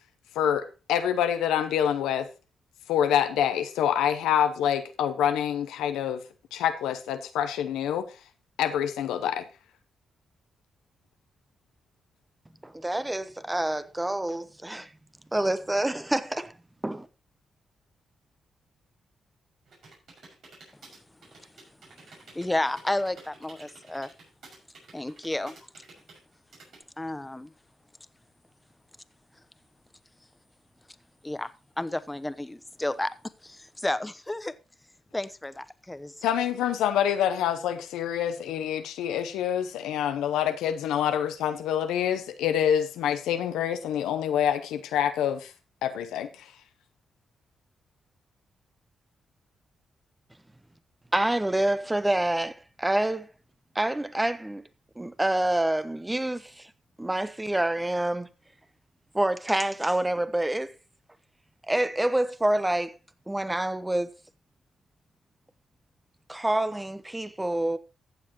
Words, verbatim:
for everybody that I'm dealing with for that day. So I have like a running kind of checklist that's fresh and new every single day. That is uh, goals, Melissa. Yeah, I like that, Melissa. Thank you. Um, yeah, I'm definitely going to use steal that. So thanks for that. Because coming from somebody that has like serious A D H D issues and a lot of kids and a lot of responsibilities, it is my saving grace and the only way I keep track of everything. I live for that. I I I um use my C R M for tasks or whatever, but it's it, it was for like when I was calling people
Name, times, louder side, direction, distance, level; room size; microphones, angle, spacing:
voice 1, 0.3-2.3 2.9-6.2 6.5-8.1 8.6-9.5 36.2-45.5 45.8-46.5, left 9 dB, 85° left, 0.8 m, -26 dB
voice 2, 12.6-14.9 15.3-16.5 16.8-17.1 51.1-53.3 53.7-54.7 55.0-56.7 57.0-58.3 59.1-60.7 61.7-63.0 63.3-64.1 66.3-67.8, right 1 dB, 15° right, 1.0 m, -27 dB
sound 1, 19.7-26.8, right 3 dB, 70° right, 6.0 m, -51 dB
voice 3, 22.3-24.1 24.9-25.5 27.0-27.5 31.2-31.5 31.8-33.1 33.4-34.5 35.1-36.3, left 1 dB, 15° left, 0.9 m, -31 dB
14.5 x 7.5 x 3.0 m
supercardioid pair, 45°, 0 cm